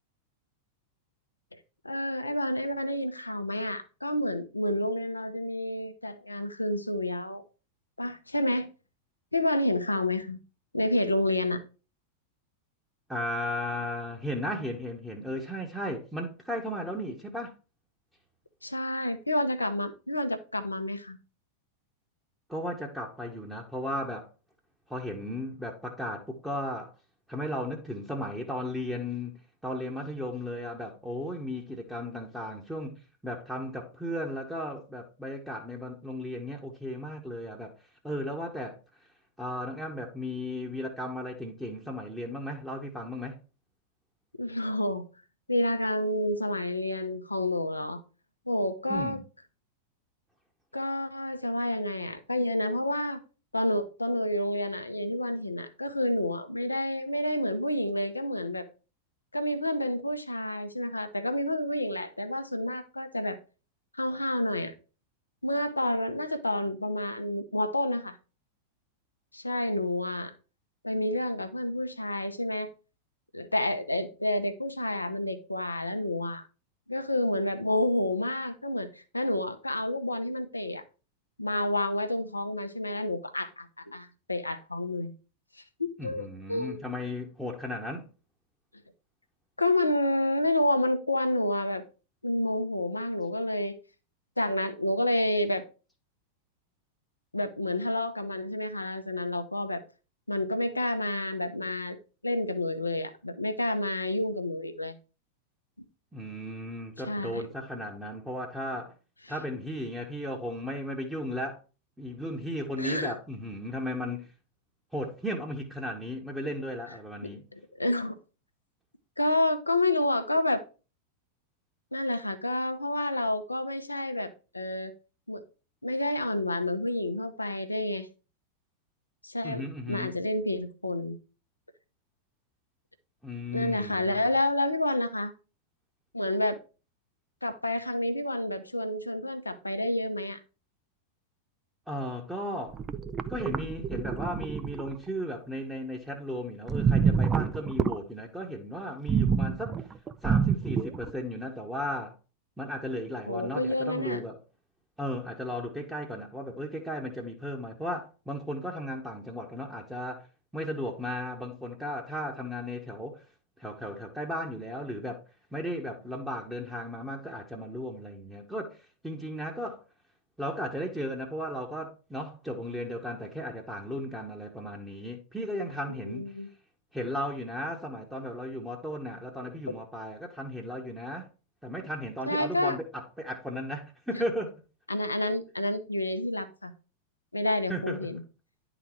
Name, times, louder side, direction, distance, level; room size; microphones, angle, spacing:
voice 1, 1.8-7.4 8.0-8.7 9.3-10.4 10.7-11.6 18.6-21.2 44.4-45.0 45.5-48.0 48.5-49.2 50.7-53.2 53.5-58.7 59.3-63.4 63.9-64.7 65.4-68.2 69.3-70.3 70.8-72.7 73.3-76.4 76.9-78.9 79.1-80.8 81.4-85.1 85.8-86.8 89.6-91.8 92.2-93.7 94.4-95.6 97.3-99.8 100.3-102.0 102.2-104.9 107.0-107.4 112.8-113.1 117.5-118.2 119.2-120.6 121.9-124.9 125.3-125.4 125.8-128.1 129.2-131.2 133.5-135.3 136.1-136.6 137.4-140.4 153.3-154.2 175.9-176.5 182.3-182.8 184.1-184.2 184.9-186.7 187.3-188.2, left 1 dB, 85° left, 0.7 m, -29 dB
voice 2, 13.1-17.5 22.5-24.3 24.9-26.9 27.3-37.7 38.0-38.8 39.4-43.4 48.9-49.2 86.0-88.1 106.1-108.9 109.3-111.6 112.0-114.3 114.9-117.4 129.4-130.1 133.2-134.3 141.9-142.8 143.3-149.7 150.2-152.2 152.6-154.4 155.0-160.3 160.5-163.2 163.6-165.2 165.5-169.8 170.4-176.3 176.9-181.3 181.6-184.6 187.7-188.2, equal, 5° right, 1.1 m, -35 dB
sound 1, 142.7-145.0 146.7-148.0 149.1-151.1, right 6 dB, 20° right, 0.5 m, -27 dB
10.5 x 4.0 x 4.4 m
figure-of-eight pair, 90°, 0 cm